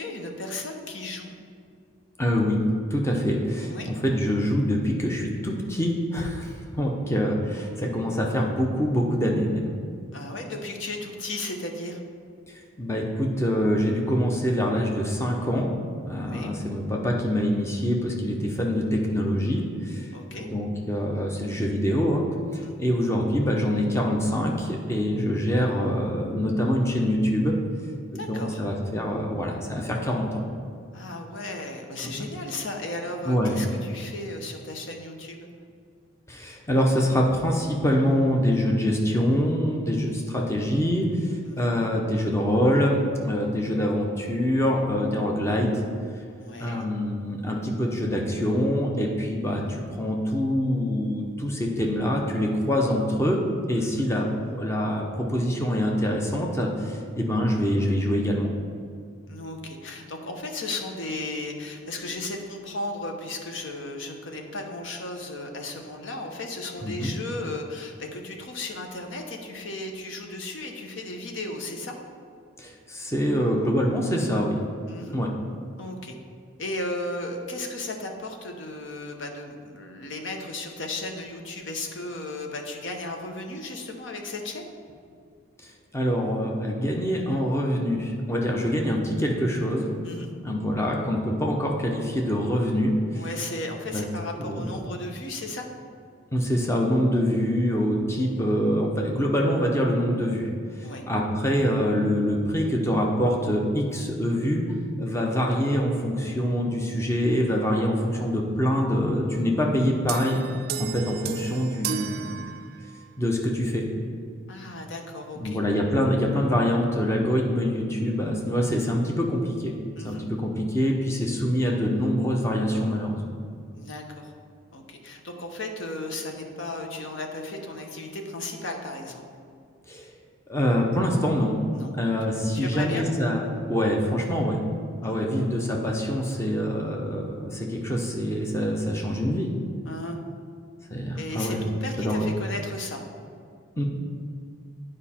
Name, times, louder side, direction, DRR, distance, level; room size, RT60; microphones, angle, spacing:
voice 1, 0.0-1.3 3.7-3.9 10.1-12.0 16.3-16.5 20.1-20.5 22.6-22.8 28.1-28.6 30.9-35.5 41.4-41.7 46.4-46.8 53.8-54.1 59.3-71.9 74.9-75.2 75.8-76.2 76.6-84.6 90.0-90.3 93.1-95.7 100.8-101.0 114.5-115.6 119.9-120.3 123.7-124.3 124.7-129.2 131.7-131.9 132.5-133.1 135.0-135.1 139.8-140.2 141.2-143.1, left 2 dB, 65° left, 3 dB, 0.9 m, -35 dB
voice 2, 2.2-2.6 2.9-9.7 12.5-15.7 16.0-20.1 20.3-22.2 22.5-27.5 28.1-30.3 32.0-32.2 33.2-33.6 36.3-45.8 46.6-53.4 53.7-58.5 66.8-67.1 72.6-74.5 75.1-75.3 85.6-89.9 90.4-93.3 93.9-94.1 94.4-94.8 96.3-104.6 105.0-112.3 113.2-113.8 115.4-119.7 120.0-123.3 129.9-130.1 130.5-131.5 132.0-134.6 135.0-139.5 140.9-141.6 142.0-142.3 143.8-143.9, equal, 15° left, 0 dB, 0.7 m, -25 dB
sound 1, 110.1-113.1, right 7 dB, 45° right, 0.3 m, -34 dB
9.4 x 5.0 x 4.3 m, 2.2 s
head